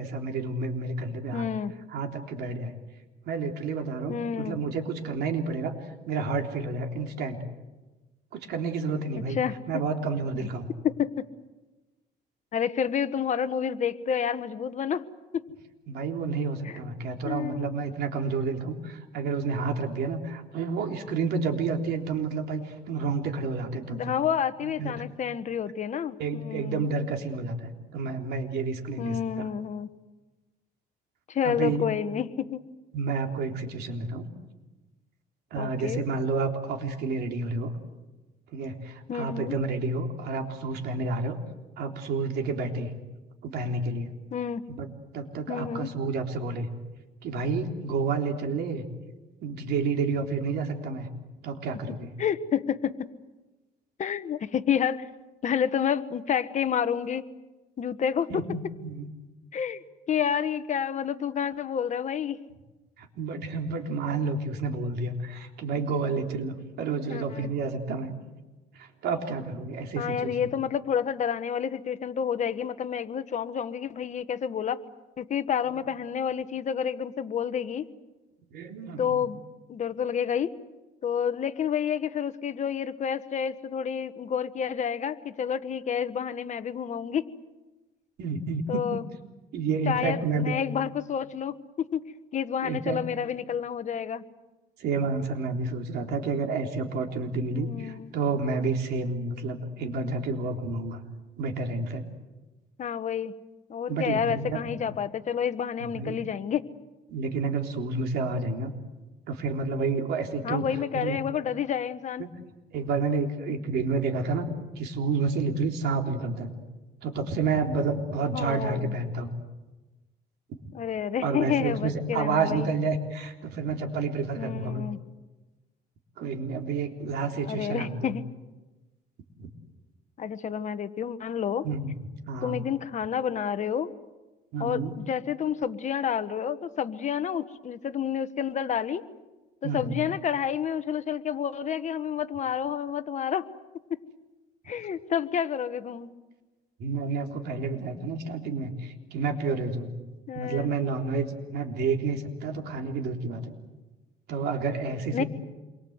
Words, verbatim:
ऐसा मेरे रूम में मेरे कंधे पे हाथ हाथ रख के बैठ जाए, मैं लिटरली बता रहा हूँ, मतलब मुझे कुछ करना ही नहीं पड़ेगा, मेरा हार्ट फील हो जाएगा इंस्टेंट, कुछ करने की जरूरत ही नहीं भाई, अच्छा। मैं बहुत कमजोर दिल का हूँ। अरे फिर भी तुम हॉरर मूवीज देखते हो यार, मजबूत बनो। भाई वो नहीं हो सकता, मैं कह तो रहा हूँ, मतलब मैं इतना कमजोर दिल का हूँ, अगर उसने हाथ रख दिया ना भाई, वो स्क्रीन पे जब भी आती है एकदम, मतलब भाई एकदम रोंगटे खड़े हो जाते हैं एकदम से, हाँ वो आती भी एक, अचानक से एंट्री होती है ना। एक, एकदम हम्म। डर का सीन हो जाता है, तो मैं मैं ये रिस्क नहीं ले सकता। हम्म हम्म, अभी चलो कोई नहीं। मैं आपको एक सिचुएशन देता हूँ। अ, ओके। जैसे मान लो आप ऑफिस के लिए रेडी हो रहे हो, ठीक है, हम्म आप हम्म एकदम रेडी हो और आप शूज पहने जा रहे हो, आप शूज लेके बैठे को पहनने के लिए, हम्म बट तब तक हम्म आपका हम्म। शूज आपसे बोले कि भाई गोवा ले चल ले, डेली डेली ऑफिस नहीं जा सकता मैं, तो आप क्या करोगे? यार पहले तो मैं फेंक के ही मारूंगी जूते को। कि यार ये क्या है, मतलब तू कहाँ से बोल रहा है भाई। बट बट मान लो कि उसने बोल दिया कि भाई गोवा ले चल लो, रोज रोज ऑफिस हाँ। नहीं जा सकता मैं, तो आप क्या करोगे ऐसे हाँ यार ये सिचुएशन? तो मतलब थोड़ा सा डराने वाली सिचुएशन तो हो जाएगी, मतलब मैं एकदम से चौंक जाऊंगी कि भाई ये कैसे बोला, क्योंकि पैरों में पहनने वाली चीज अगर एकदम से बोल देगी तो डर तो लगेगा ही। तो लेकिन वही है कि फिर उसकी जो ये रिक्वेस्ट है इस पे थोड़ी गौर किया जाएगा कि चलो ठीक है, इस बहाने मैं भी घुमाऊंगी। तो ये इनफैक्ट शायद मैं भी, मैं एक बार को सोच लूं कि इस बहाने चलो मेरा भी निकलना हो जाएगा। सेम आंसर मैं भी सोच रहा था कि अगर ऐसी अपॉर्चुनिटी मिली हम्म। तो मैं भी सेम, मतलब एक बार जाके गोवा घुमाऊंगा, बेटर है इनफैक्ट। हाँ वही। और बट क्या यार, लेकिन वैसे अगर, कहाँ ही जा पाते, चलो इस बहाने हम भाई निकल ही जाएंगे। लेकिन अगर शूज में से आवाज आई ना, तो फिर मतलब वही वो ऐसे ही हाँ तो वही मैं कह रही हूँ, एक बार को डर ही जाए इंसान। एक बार मैंने एक, एक रील में देखा था ना कि शूज में से लिटरली सांप निकलता है, तो तब से मैं मतलब बहुत झाड़ झाड़ के हाँ। पहनता हूँ, अरे और वैसे अरे उसमें बच से के रहना आवाज भाई। निकल जाए तो फिर मैं चप्पल ही प्रेफर करूंगा मैं। हम्म। कोई नहीं, अभी एक लास्ट अरे सिचुएशन आप दो। अरे। अच्छा चलो मैं देती हूँ, मान लो हम्म, तुम एक हाँ। दिन खाना बना रहे हो और हम्म जैसे तुम सब्जियां डाल रहे हो तो सब्जियां ना उछ जैसे तुमने उसके अंदर डाली तो हम्म सब्जियां ना कढ़ाई में उछल उछल के बोल रही है कि हमें मत मारो, हमें मत मारो। तब क्या करोगे तुम? मैंने आपको पहले बताया था ना स्टार्टिंग में कि मैं प्योर वेज हूँ, मतलब हाँ। मैं नॉनवेज मैं देख नहीं सकता, तो खाने की दूर की बात है, तो अगर ऐसी नहीं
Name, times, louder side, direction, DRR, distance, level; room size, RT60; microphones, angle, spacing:
voice 1, 0.0-1.5 1.9-2.7 3.3-5.7 6.1-7.4 8.3-9.4 9.7-10.7 15.9-24.1 24.6-25.0 26.2-29.5 31.4-31.8 32.9-34.3 35.5-37.7 38.5-41.4 41.8-42.9 43.4-44.1 44.7-44.9 45.1-46.7 47.2-48.9 49.4-51.1 51.4-52.1 58.3-59.1 63.0-68.1 68.8-70.3 78.5-79.2 88.2-89.0 89.5-90.6 92.6-93.0 94.8-101.0 101.4-102.0 103.9-104.6 105.8-106.2 107.1-108.7 109.3-110.7 110.9-111.2 112.2-112.3 112.7-116.5 117.0-119.3 121.2-124.9 126.2-128.1 129.4-129.5 131.6-132.0 132.3-132.6 134.5-134.9 139.6-140.0 146.8-149.9 150.3-153.5 154.3-155.2, right 4 dB, 75° right, 3 dB, 3.7 m, -30 dB
voice 2, 1.3-1.7 4.1-4.6 9.4-9.8 10.8-11.2 12.5-15.1 15.3-15.4 16.6-16.8 17.2-17.7 23.9-26.8 29.0-29.9 31.3-32.6 35.6-36.0 39.1-39.5 44.3-44.6 45.5-45.9 52.2-52.9 54.0-55.1 55.4-57.2 57.8-58.4 59.5-62.4 67.1-67.5 70.0-74.8 75.2-77.8 79.0-79.4 79.7-80.5 81.0-87.2 88.7-89.0 89.9-92.0 92.3-94.2 97.5-98.1 102.8-103.3 103.7-106.6 110.4-112.3 118.3-118.9 120.7-122.7 124.4-125.0 127.5-128.2 130.2-131.6 132.4-133.9 134.6-139.0 139.6-143.4 143.9-144.0 144.7-146.1 150.3-150.7 155.1-155.2, left 8 dB, 45° left, 11 dB, 1.4 m, -29 dB
28.0 x 23.5 x 8.1 m, 1.1 s
cardioid pair, 110°, 17 cm